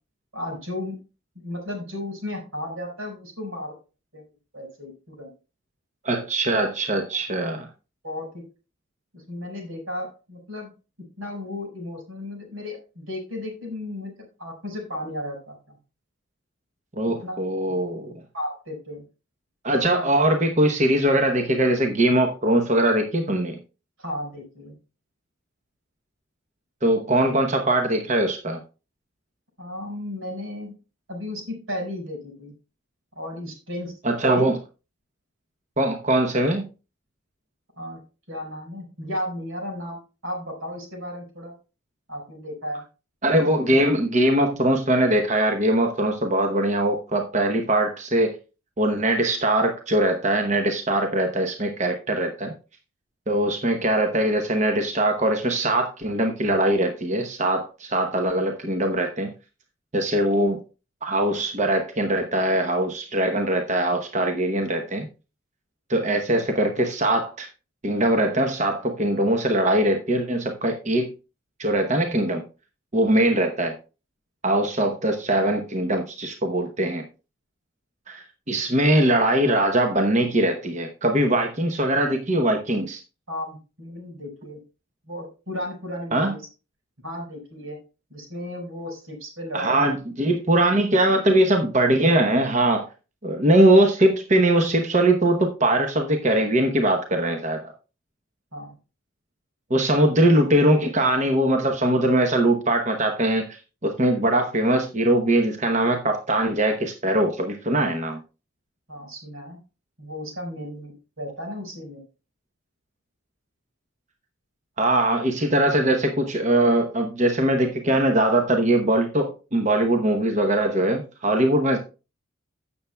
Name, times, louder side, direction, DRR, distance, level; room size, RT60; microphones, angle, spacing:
voice 1, 0.3-1.0 1.3-3.8 4.1-5.3 8.0-8.4 9.1-10.7 11.2-15.8 17.2-17.4 18.3-19.0 24.0-24.8 29.6-30.7 31.1-32.5 33.1-33.9 37.8-38.0 38.3-41.5 42.1-42.8 83.3-84.6 85.1-86.4 87.0-87.8 88.1-89.9 98.5-98.7 108.9-109.6 110.0-112.0, left 1 dB, 85° right, 2 dB, 5.1 m, -34 dB
voice 2, 6.0-7.7 17.0-18.1 19.6-23.6 26.8-28.6 34.0-34.6 35.8-36.6 43.2-48.3 48.8-52.5 53.3-59.3 59.9-60.6 61.0-65.1 65.9-67.5 67.8-71.1 71.6-72.4 72.9-73.7 74.4-77.0 78.1-83.0 86.1-86.3 89.5-92.9 93.2-97.7 99.7-103.5 103.8-108.2 114.8-121.8, right 1 dB, 35° right, 4 dB, 0.9 m, -21 dB
16.0 x 7.0 x 2.3 m, 0.32 s
head